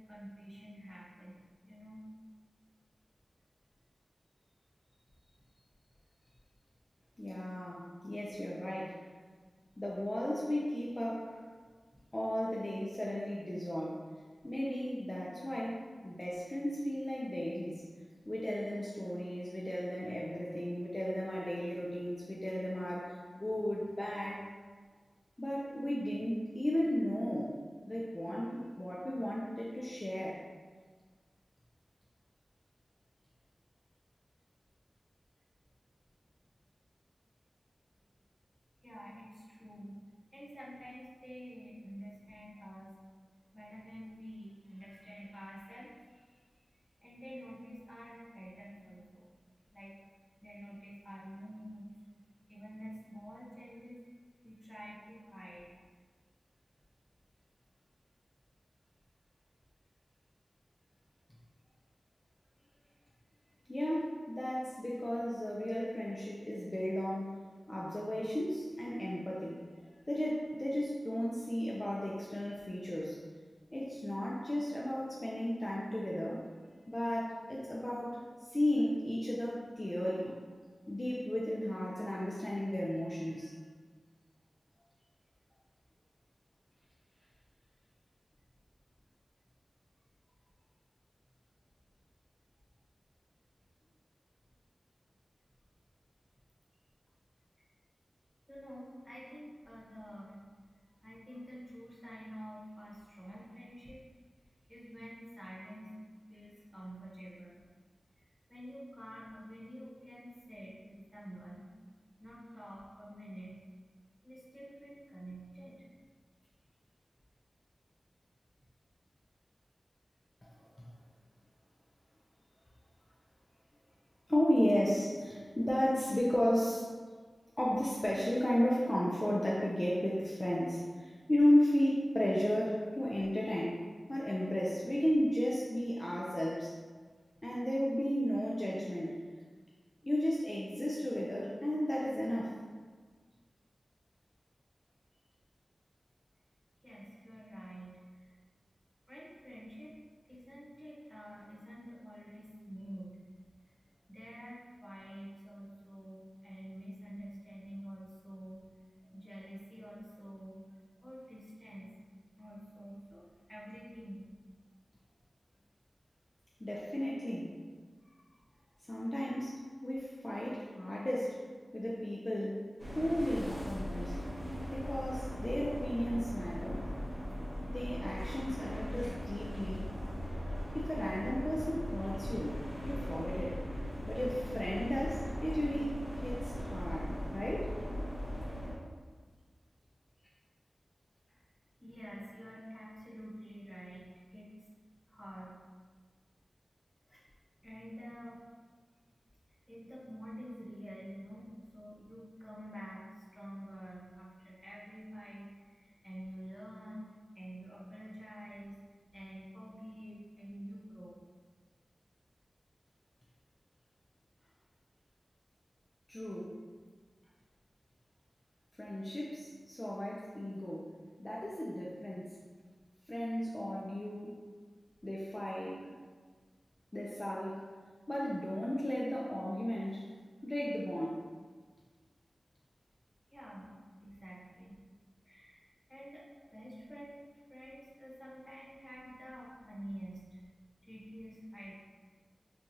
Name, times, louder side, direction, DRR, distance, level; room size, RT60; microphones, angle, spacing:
voice 1, 0.1-2.0 5.2-5.6 5.9-6.0 6.2-6.3 38.8-40.0 40.3-42.9 43.5-46.5 47.0-49.3 49.7-50.0 50.4-51.9 52.5-54.0 54.4-55.7 86.8-87.4 97.6-97.7 98.5-100.4 101.0-104.0 104.7-107.6 108.1-108.2 108.5-111.6 112.2-113.6 114.2-115.8 146.8-148.3 149.1-149.9 150.3-153.2 154.1-158.6 159.1-160.6 161.0-161.9 162.3-164.2 168.0-168.4 180.4-180.5 190.2-190.3 191.3-191.4 191.8-194.0 194.3-194.5 195.1-195.6 197.1-197.2 197.6-198.4 199.7-207.1 207.3-208.8 209.1-211.2 233.3-234.8 235.2-236.2 236.5-237.2 237.5-240.4 240.8-241.8, equal, ahead, -7 dB, 1.1 m, -49 dB
voice 2, 7.2-9.0 9.8-11.4 12.1-14.0 14.4-17.8 18.3-24.4 25.4-27.5 27.9-30.4 63.7-67.4 67.7-69.6 70.1-73.2 73.7-76.4 76.9-80.3 80.9-83.5 120.4-120.5 120.8-120.9 124.3-126.8 127.6-133.8 134.1-136.7 137.4-139.2 140.0-142.5 166.6-167.5 168.9-169.5 169.8-171.4 171.7-172.6 172.9-174.2 174.7-176.9 177.7-179.9 180.7-182.5 182.8-183.6 184.1-187.7 216.1-216.5 218.8-220.8 221.2-222.3 223.1-224.3 225.0-225.9 226.9-227.6 228.1-230.0 230.4-231.2, equal, 30° left, -6 dB, 0.5 m, -34 dB
sound 1, 172.8-188.7, equal, 30° right, 1.2 m, -39 dB
4.5 x 2.3 x 2.7 m, 1.5 s
wide cardioid pair, 60°, 0 cm